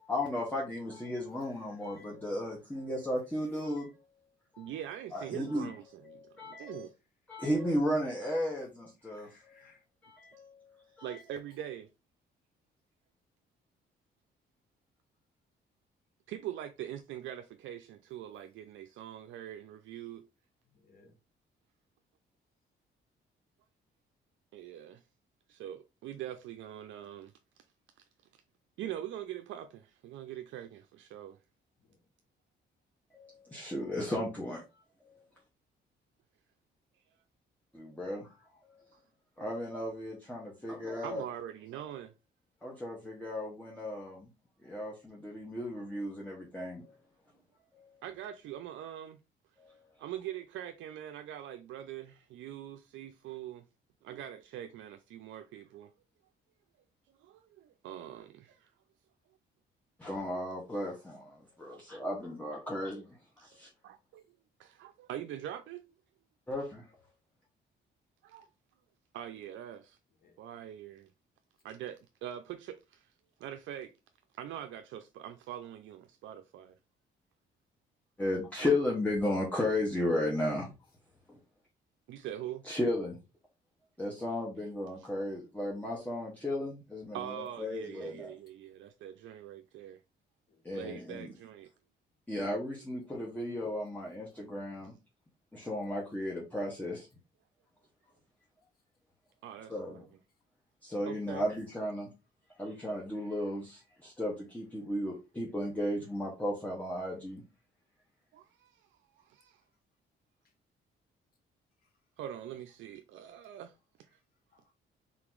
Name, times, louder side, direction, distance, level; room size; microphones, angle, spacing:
voice 1, 0.0-3.9 4.5-4.7 5.1-5.7 6.0-6.8 7.3-9.5 10.0-11.1 33.1-34.6 35.1-35.2 37.7-38.3 38.6-38.8 39.4-41.2 42.6-44.3 44.6-46.9 47.7-47.9 49.6-49.7 60.0-63.7 66.5-66.8 78.2-80.7 81.3-81.4 82.6-83.2 84.0-88.3 90.6-91.3 92.3-94.9 95.5-97.1 99.7-100.1 100.8-102.1 102.6-107.4, left 1 dB, 10° left, 1.2 m, -35 dB
voice 2, 1.4-2.0 3.5-3.6 9.0-9.8 20.7-21.1 31.8-32.0 70.2-70.4 90.5-90.6 109.2-109.3 111.8-111.9 114.5-114.7, left 4 dB, 50° left, 1.5 m, -64 dB
voice 3, 4.6-6.9 10.4-10.5 11.0-11.9 16.3-20.2 24.5-25.0 25.5-27.3 28.8-31.4 41.0-42.1 48.0-49.2 50.0-53.7 54.0-55.9 57.2-58.7 61.7-61.8 62.5-62.9 63.4-63.6 63.8-64.2 64.6-65.8 68.2-68.5 69.1-70.0 70.4-71.1 71.6-73.1 73.4-73.9 74.4-76.7 82.1-82.6 85.0-85.1 87.1-90.0 90.7-91.7 99.4-100.1 101.1-101.5 108.3-109.6 112.2-113.7 114.1-114.2, right 11 dB, 75° right, 0.4 m, -43 dB
3.7 x 2.9 x 3.7 m
cardioid pair, 90°, 20 cm